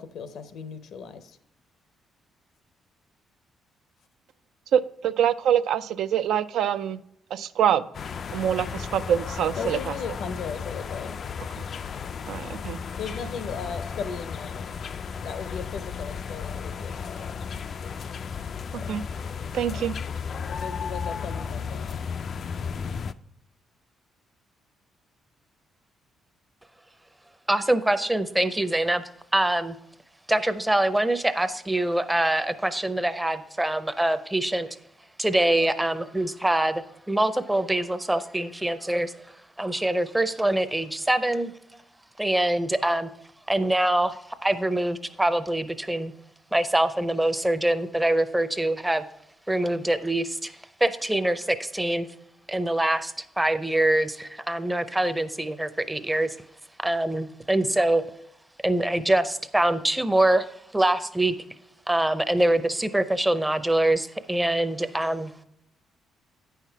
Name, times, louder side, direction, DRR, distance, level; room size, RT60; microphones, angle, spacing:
voice 1, 0.0-1.4 9.6-11.3 13.0-14.7 15.2-17.3 20.6-22.0, left 6 dB, 75° left, 11 dB, 0.7 m, -37 dB
voice 2, 4.7-7.0 7.3-7.8 8.3-9.9 11.6-11.7 12.3-12.8 18.7-19.0 19.5-19.9, right 9 dB, 80° right, 12 dB, 0.3 m, -25 dB
sound 1, 7.9-23.1, left 6 dB, 50° left, 0.3 m, -34 dB
voice 3, 27.5-29.0 29.3-29.8 30.3-34.8 35.2-39.1 39.6-41.5 42.2-43.1 43.5-46.1 46.5-49.0 49.5-50.5 50.8-52.1 52.5-56.4 56.8-58.0 58.6-61.4 61.9-65.3, right 1 dB, 10° right, 12 dB, 0.6 m, -24 dB
9.0 x 5.7 x 4.5 m, 0.76 s
cardioid pair, 90°, 0 cm